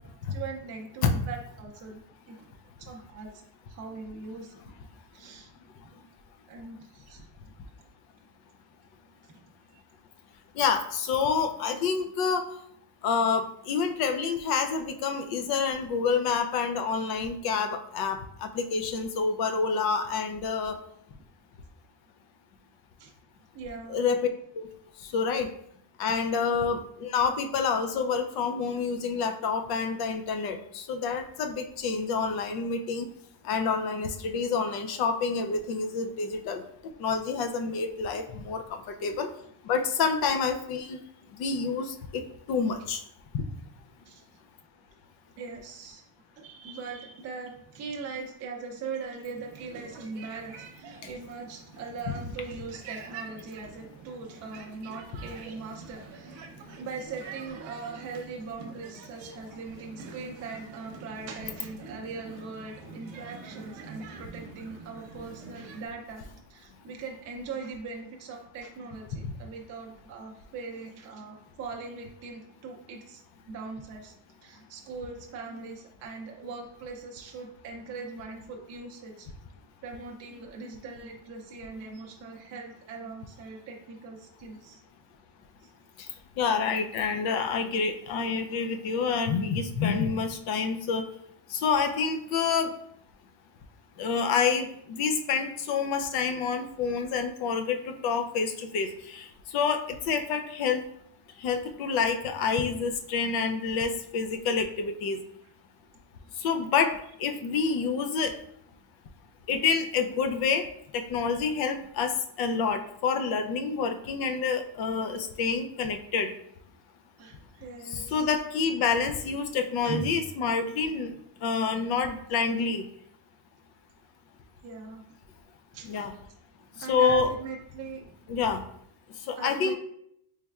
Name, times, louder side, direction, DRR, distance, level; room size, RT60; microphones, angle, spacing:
voice 1, 0.0-2.4 2.8-3.4 3.7-4.6 5.1-5.5 6.5-7.3 9.2-9.4 9.7-9.8 23.0-23.1 23.5-24.0 26.5-26.6 44.1-44.3 45.4-46.1 46.3-56.4 56.8-74.1 74.4-79.3 79.8-84.8 85.6-85.7 117.2-118.3 119.8-120.1 124.6-125.0 125.7-126.1 126.7-128.1 129.4-129.8, right 4 dB, 35° right, 0 dB, 0.5 m, -40 dB
voice 2, 10.6-12.4 13.0-20.8 23.9-24.2 24.6-24.7 25.1-25.5 26.0-33.1 33.5-36.6 37.0-38.6 39.0-39.3 39.7-41.0 41.4-41.9 42.1-42.2 42.5-43.0 86.4-91.1 91.5-92.7 94.0-99.2 99.5-100.8 101.4-105.2 106.4-106.9 107.2-108.3 109.5-110.6 110.9-112.1 112.4-116.3 118.1-121.1 121.4-122.8 125.9-126.1 126.9-127.3 128.3-128.6 129.3-129.8, left 5 dB, 55° left, 6 dB, 0.5 m, -28 dB
sound 1, 49.2-65.9, right 4 dB, 75° right, 0.8 m, -46 dB
4.1 x 3.2 x 2.3 m, 0.71 s
cardioid pair, 140°, 45 cm